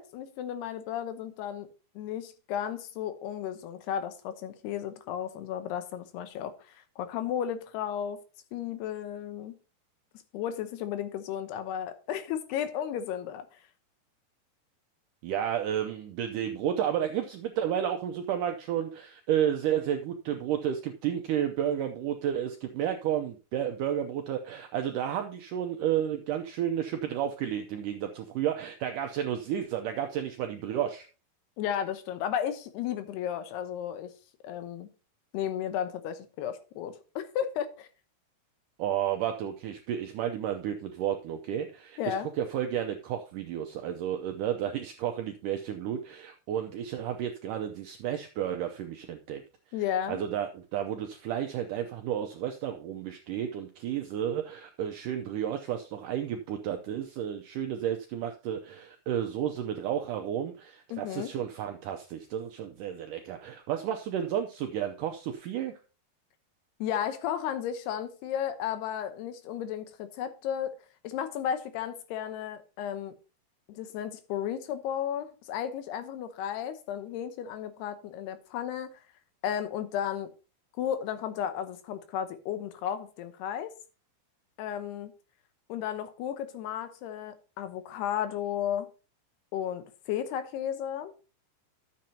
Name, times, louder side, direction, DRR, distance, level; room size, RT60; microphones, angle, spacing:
voice 1, 0.0-1.7 2.0-8.2 8.5-9.6 10.3-13.5 31.6-34.1 34.4-34.9 35.3-37.9 42.0-42.3 49.7-50.2 60.9-61.3 66.8-70.7 71.0-73.1 73.7-78.9 79.4-80.3 80.8-83.7 84.6-85.1 85.7-88.9 89.5-91.1, left 9 dB, 85° left, 9 dB, 3.1 m, -34 dB
voice 2, 15.2-31.1 38.8-49.4 50.1-65.7, right 10 dB, 80° right, 5 dB, 1.9 m, -32 dB
12.0 x 7.6 x 2.8 m, 0.34 s
omnidirectional pair, 4.6 m